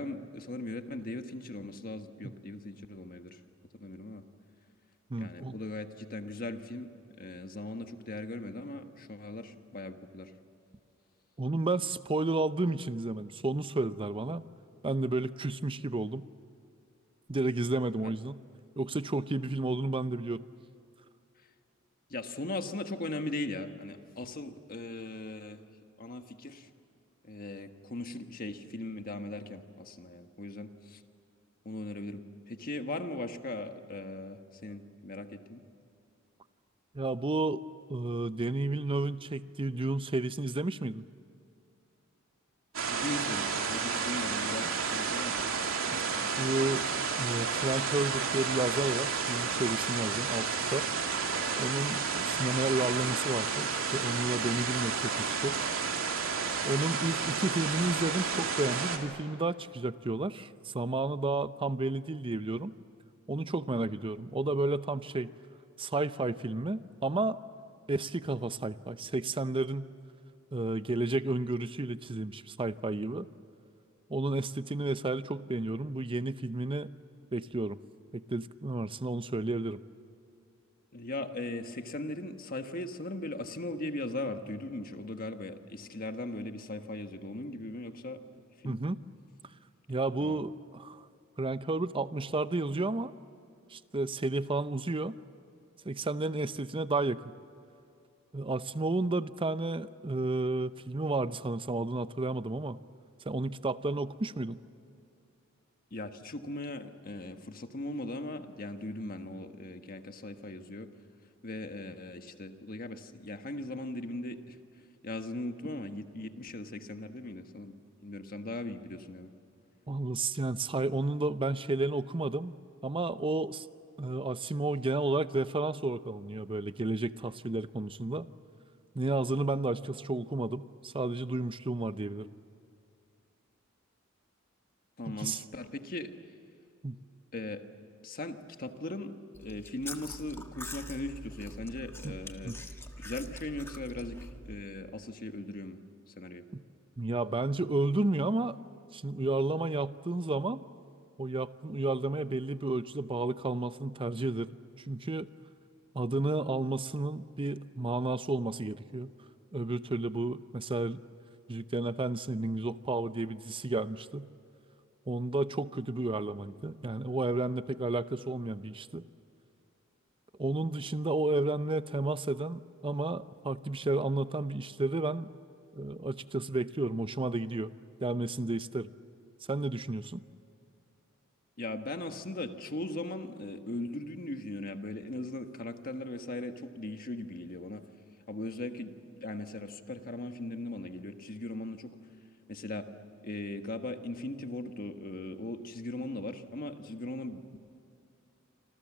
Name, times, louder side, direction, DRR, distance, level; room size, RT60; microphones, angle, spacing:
voice 1, 0.0-3.4 3.7-4.2 5.2-6.9 7.2-10.3 18.0-18.1 22.1-25.6 26.0-26.7 27.2-31.0 31.6-35.6 42.9-45.5 80.9-88.8 90.2-90.4 105.9-110.9 111.4-114.6 115.0-117.8 118.0-119.3 135.0-136.1 137.3-137.6 138.0-139.1 139.4-145.8 146.2-146.4 181.6-187.8 188.3-191.9 192.5-192.9 193.2-197.6, left 2 dB, 45° left, 7 dB, 1.5 m, -39 dB
voice 2, 5.1-5.5 11.4-14.4 14.8-16.3 17.3-18.4 18.8-20.4 36.9-37.6 37.9-41.1 46.4-46.8 47.2-50.9 51.6-55.6 56.6-62.7 63.3-65.3 65.8-67.4 67.9-69.9 70.5-73.3 74.1-76.9 77.3-77.8 78.1-79.8 88.6-89.0 89.9-91.0 91.4-93.1 93.7-95.2 95.8-97.2 98.3-102.8 103.3-104.6 119.9-122.5 122.8-123.7 124.0-128.3 128.9-132.3 135.1-135.4 136.8-137.0 142.0-142.2 142.4-142.6 146.5-146.6 147.0-148.6 148.9-150.6 151.2-154.5 154.9-155.3 155.9-159.1 159.5-161.0 161.5-164.3 165.1-169.1 170.4-175.3 175.7-177.7 178.0-178.9 179.5-180.2, right 2 dB, 25° right, 14 dB, 0.6 m, -32 dB
sound 1, 42.7-59.0, right 5 dB, 80° right, 2.7 m, -31 dB
Chewing mastication, 139.3-144.7, left 1 dB, 10° left, 1.5 m, -44 dB
28.0 x 26.0 x 7.4 m, 2.6 s
head